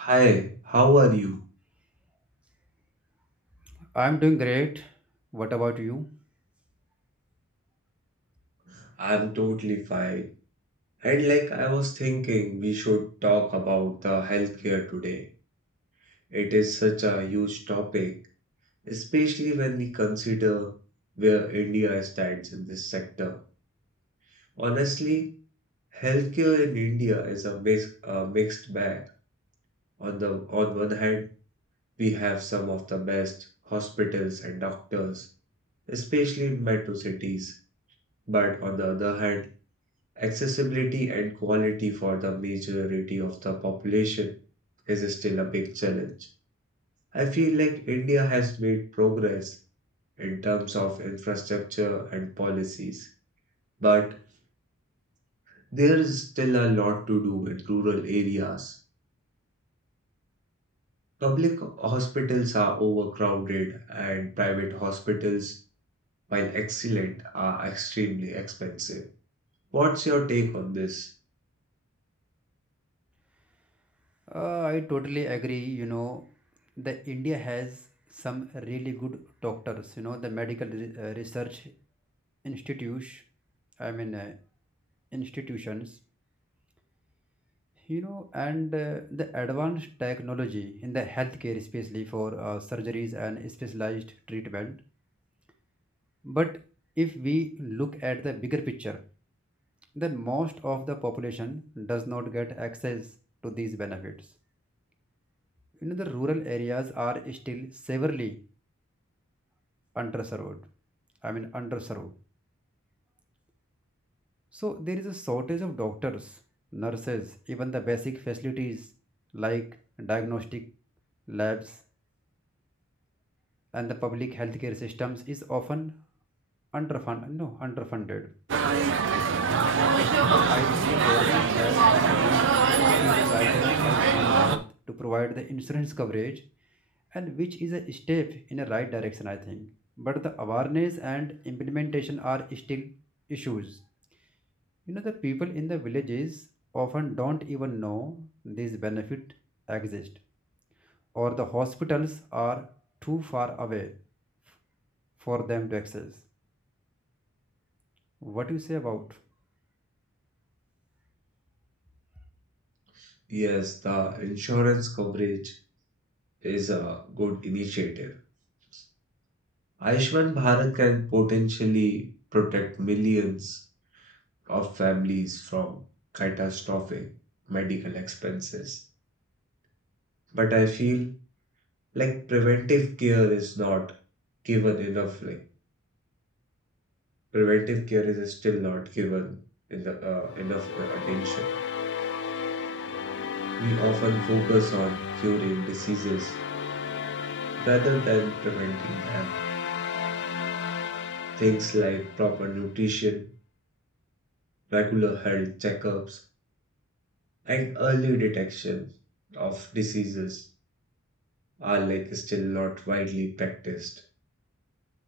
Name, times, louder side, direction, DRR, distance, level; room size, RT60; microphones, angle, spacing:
voice 1, 0.0-1.4 8.7-10.3 11.0-15.3 16.3-18.1 18.9-20.7 21.2-23.4 24.6-25.3 25.9-29.0 30.0-31.2 32.0-33.3 33.7-35.2 35.9-37.5 38.3-39.5 40.2-44.3 44.9-46.1 47.1-49.5 50.2-53.1 53.8-54.2 55.7-58.7 61.2-65.5 66.3-69.1 69.7-71.1 163.3-165.5 166.4-168.1 168.7-168.8 169.8-172.0 172.3-173.6 174.5-175.8 176.1-177.1 177.5-178.8 180.3-181.1 181.9-183.8 184.4-185.4 187.3-189.4 189.7-191.5 193.6-196.3 197.6-199.3 201.4-203.2 204.7-206.2 207.5-208.9 209.3-210.4 211.6-213.9, right 1 dB, 40° right, 2 dB, 1.6 m, -26 dB
voice 2, 3.9-4.9 5.3-6.1 74.3-76.2 76.8-77.8 78.2-81.7 82.4-83.2 83.8-84.3 85.1-85.9 87.9-94.8 96.2-96.5 97.0-99.0 99.9-103.1 103.4-104.2 105.8-108.4 109.9-110.6 111.2-112.1 114.5-116.3 116.7-118.8 119.3-119.6 120.0-120.6 121.3-121.8 123.7-125.9 126.7-128.3 130.3-134.6 135.0-136.4 137.1-139.7 140.0-142.9 143.3-143.8 144.9-146.4 146.7-149.2 149.7-150.1 151.1-152.7 153.0-153.9 155.3-156.1 158.2-159.1, equal, 5° right, 5 dB, 0.8 m, -31 dB
sound 1, 128.5-134.6, right 5 dB, 60° right, 0.6 m, -22 dB
sound 2, 190.3-202.7, left 7 dB, 60° left, 0.4 m, -33 dB
7.1 x 7.0 x 2.9 m, 0.33 s
head